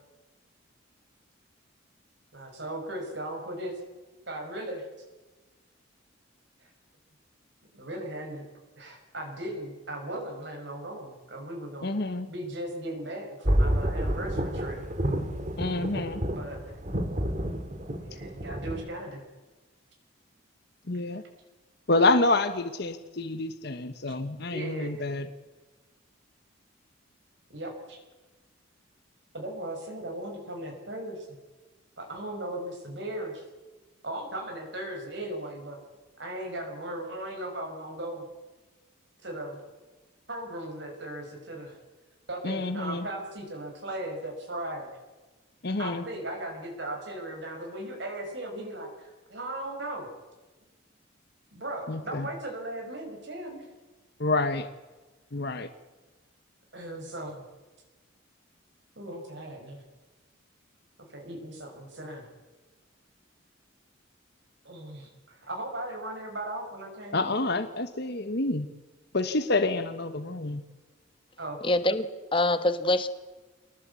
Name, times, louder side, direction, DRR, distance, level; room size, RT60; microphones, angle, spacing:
voice 1, 2.3-3.8 4.2-4.9 7.7-8.4 8.8-11.9 12.3-14.8 16.3-16.7 18.0-19.2 24.5-25.0 27.5-28.0 29.3-31.3 32.0-33.4 34.0-35.8 36.2-38.2 39.2-39.6 40.3-41.8 42.3-44.9 45.8-50.1 51.5-53.6 56.7-57.4 59.0-59.8 61.1-62.3 64.6-67.5 71.4-71.6, right 1 dB, 60° right, 2 dB, 5.6 m, -37 dB
voice 2, 11.8-12.3 15.6-16.2 20.9-21.2 21.9-25.3 42.4-43.1 45.6-46.0 51.9-52.3 54.2-54.7 55.3-55.7 67.1-68.7 69.1-70.6, left 2 dB, 55° left, 8 dB, 1.2 m, -28 dB
sound 1, 13.4-18.8, equal, 35° right, 2.3 m, -29 dB
voice 3, 71.6-72.1 72.3-73.1, left 1 dB, 25° left, 11 dB, 1.4 m, -24 dB
24.0 x 19.0 x 8.3 m, 1.2 s
head